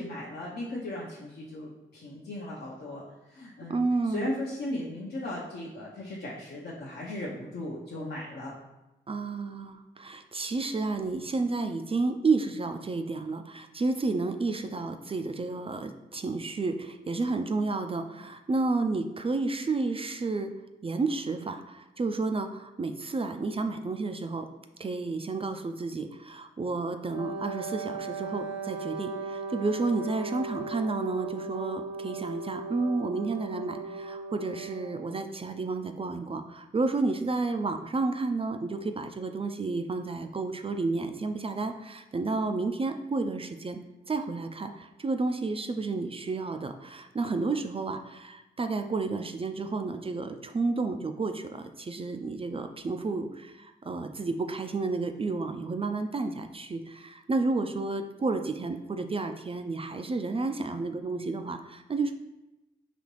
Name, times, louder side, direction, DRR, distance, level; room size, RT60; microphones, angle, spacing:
voice 1, 0.0-8.5, left 1 dB, 50° left, -5 dB, 0.7 m, -37 dB
voice 2, 3.7-4.3 9.1-20.5 20.8-24.5 24.8-43.8 44.1-62.1, right 3 dB, 25° right, 7 dB, 0.4 m, -31 dB
Wind instrument woodwind instrument, 27.1-35.2, right 4 dB, 70° right, 0.8 m, -37 dB
4.1 x 2.9 x 3.1 m, 1.0 s
supercardioid pair, 40°, 21 cm